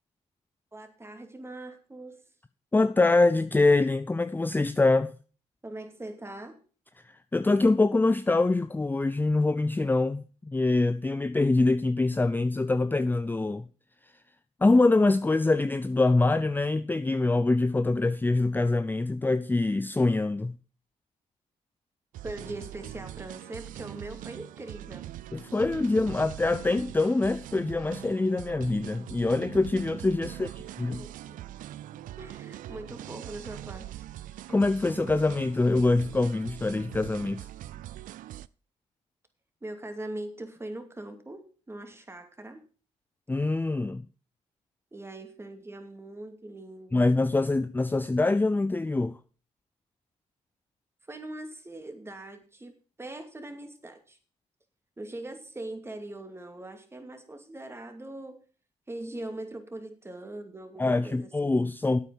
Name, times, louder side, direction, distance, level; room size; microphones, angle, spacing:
voice 1, 0.7-2.2 5.6-6.6 22.2-25.1 30.3-30.5 30.9-31.4 32.2-34.0 39.6-42.6 44.9-47.2 51.1-52.7 53.0-54.2 55.0-58.4 58.9-61.6, right 1 dB, 20° right, 2.5 m, -41 dB
voice 2, 2.7-5.1 7.0-13.6 14.0-14.1 14.6-20.5 25.3-30.5 30.8-31.0 34.5-37.4 43.3-44.0 46.9-49.2 60.8-62.0, left 2 dB, 15° left, 0.5 m, -24 dB
sound 1, 22.1-38.5, right 13 dB, 70° right, 0.5 m, -42 dB
9.2 x 8.4 x 6.3 m
supercardioid pair, 65°, 14 cm